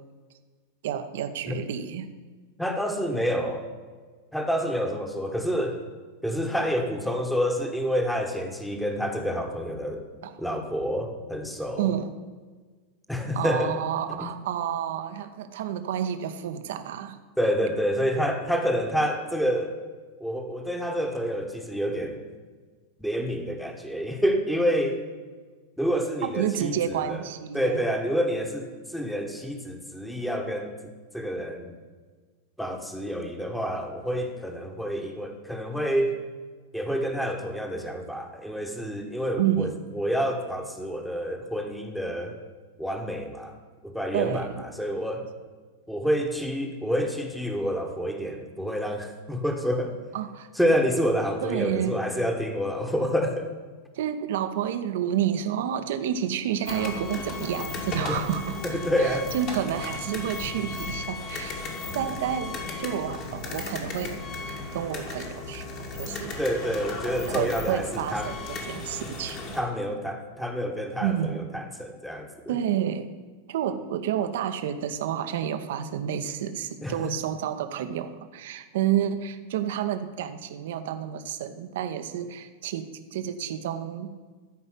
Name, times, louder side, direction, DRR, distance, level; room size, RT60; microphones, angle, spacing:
voice 1, 0.8-2.1 10.2-10.3 11.8-12.1 13.3-17.2 26.4-27.8 39.4-39.8 44.1-44.6 50.1-50.5 51.4-51.9 53.9-61.6 61.9-64.2 64.5-66.4 67.3-69.6 71.0-71.4 72.5-73.1 73.5-84.1, right 10 dB, 55° right, 9 dB, 0.9 m, -30 dB
voice 2, 2.6-3.7 4.3-5.8 6.2-10.1 10.4-11.9 13.1-13.8 14.1-14.3 17.4-19.8 20.2-22.2 23.0-25.0 25.8-27.2 27.5-30.8 31.1-31.7 32.6-36.1 36.7-42.3 42.8-43.5 43.8-44.5 44.8-45.2 45.9-49.9 50.5-53.5 58.1-58.2 58.7-59.3 66.4-68.3 69.5-72.5 76.8-77.0, equal, ahead, 4 dB, 1.5 m, -28 dB
sound 1, 56.7-69.6, left 3 dB, 40° left, 2.5 m, -35 dB
14.0 x 5.4 x 9.6 m, 1.4 s
figure-of-eight pair, 90°, 0 cm